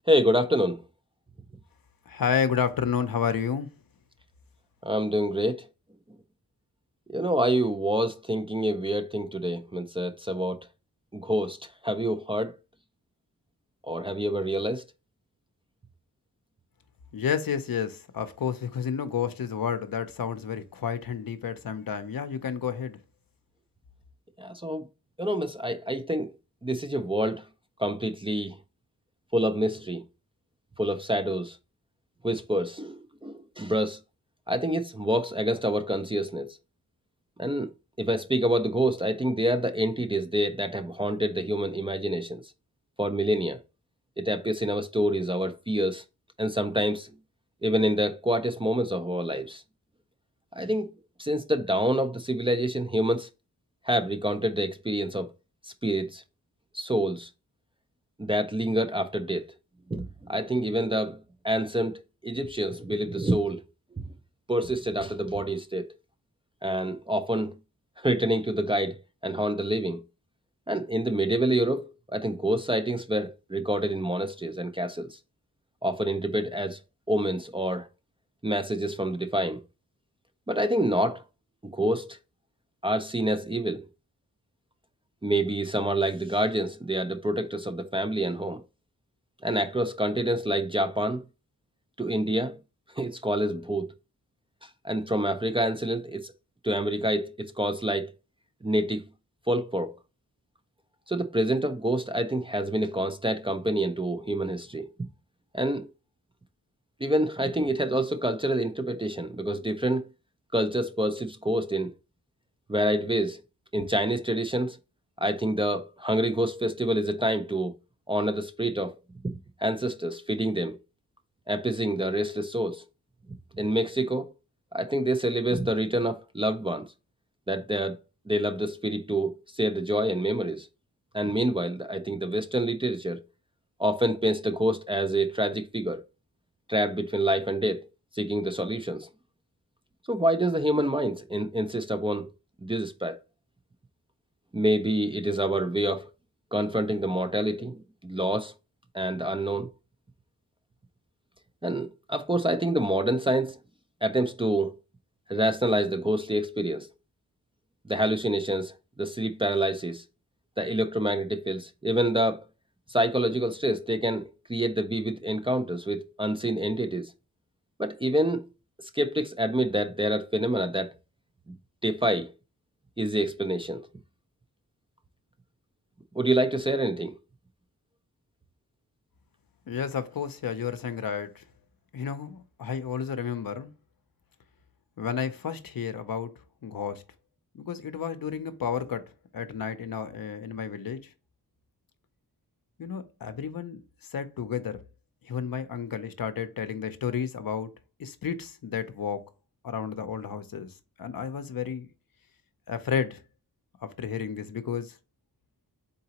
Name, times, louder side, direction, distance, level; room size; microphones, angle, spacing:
voice 1, 0.1-0.8 4.8-5.7 7.1-10.7 11.1-12.6 13.9-14.8 24.4-24.9 25.2-26.3 26.6-27.4 27.8-28.6 29.3-30.0 30.8-31.6 32.2-34.0 34.5-36.6 37.4-37.7 38.0-42.4 43.0-43.6 44.2-46.0 46.4-47.1 47.6-49.6 50.5-50.9 51.2-53.3 53.8-55.3 55.8-56.2 56.7-57.3 58.2-59.5 59.9-61.2 61.4-63.7 64.0-64.1 64.5-65.9 66.6-67.5 68.0-70.0 70.7-75.2 75.8-76.8 77.1-77.9 78.4-79.6 80.5-81.2 81.7-82.2 82.8-83.8 85.2-88.6 89.4-91.2 92.0-92.6 93.0-93.9 94.6-96.3 96.6-98.1 98.6-99.0 99.5-100.0 101.1-104.9 105.5-105.9 107.0-110.1 110.5-111.9 112.7-113.4 113.7-114.8 115.2-117.7 118.1-118.9 119.2-120.8 121.5-122.8 123.6-124.3 124.7-126.9 127.5-128.0 128.3-130.7 131.1-133.2 133.8-136.0 136.7-137.9 138.1-139.1 140.1-142.3 142.6-143.2 144.5-146.1 146.5-148.5 148.9-149.7 151.6-153.6 154.0-154.8 155.3-156.9 157.9-160.0 160.6-162.4 162.9-167.1 167.8-168.4 168.8-170.9 171.8-172.3 173.0-173.8 176.2-177.1, right 1 dB, 15° right, 0.4 m, -27 dB
voice 2, 2.1-3.7 17.1-23.0 179.7-181.4 181.9-183.7 185.0-186.3 186.6-187.0 187.5-189.0 189.3-191.0 192.8-193.8 194.1-194.8 195.2-197.7 198.0-199.2 199.6-200.7 201.0-201.9 202.7-203.2 203.8-204.9, left 7 dB, 65° left, 0.6 m, -31 dB
4.0 x 3.8 x 2.9 m
wide cardioid pair, 75°, 37 cm